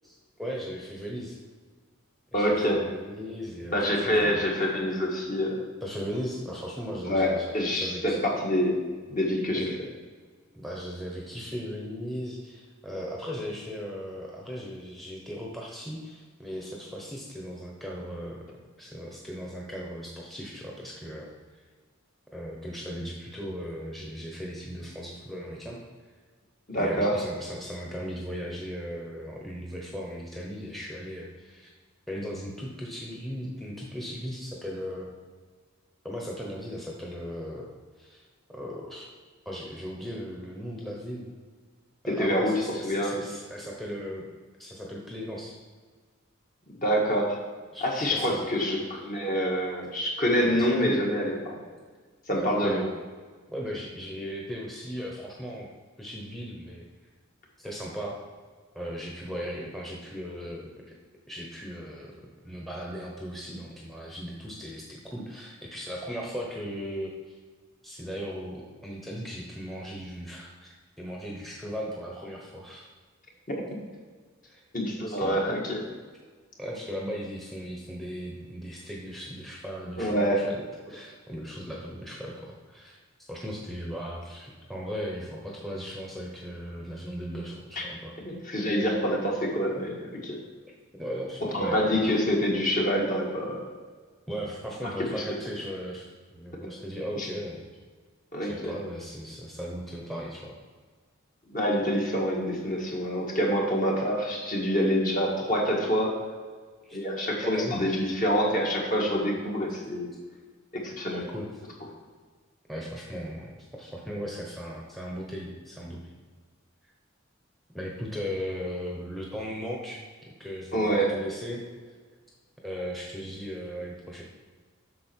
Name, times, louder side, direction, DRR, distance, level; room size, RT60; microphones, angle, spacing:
voice 1, 0.0-1.4 2.3-4.6 5.8-8.2 9.5-9.7 10.5-18.4 18.8-21.3 22.3-25.8 26.7-31.7 32.1-35.1 36.0-37.7 38.0-38.2 38.5-39.1 39.4-41.2 42.0-44.3 44.6-45.6 47.7-48.5 50.4-51.0 52.3-52.9 53.5-55.7 56.0-56.8 57.6-58.2 58.7-60.7 61.3-62.2 62.4-67.4 67.8-72.9 74.5-74.6 75.1-75.4 76.6-80.6 80.9-83.0 83.3-88.1 90.9-92.0 94.3-97.6 98.5-100.5 106.8-107.0 107.4-107.8 111.2-111.5 112.7-116.0 117.7-120.0 120.4-121.6 122.6-124.2, equal, ahead, -3 dB, 1.0 m, -37 dB
voice 2, 2.3-2.9 3.7-5.6 7.0-9.7 26.7-27.2 42.1-43.3 46.7-47.4 47.8-51.6 52.3-52.8 73.5-73.6 74.7-75.8 80.0-80.4 87.7-87.8 88.2-90.4 91.4-93.6 94.8-95.2 97.2-97.3 98.3-98.7 101.5-106.2 106.9-110.1 110.7-111.2 120.7-121.1, equal, 40° left, -1 dB, 1.7 m, -26 dB
8.4 x 6.3 x 4.5 m, 1.5 s
head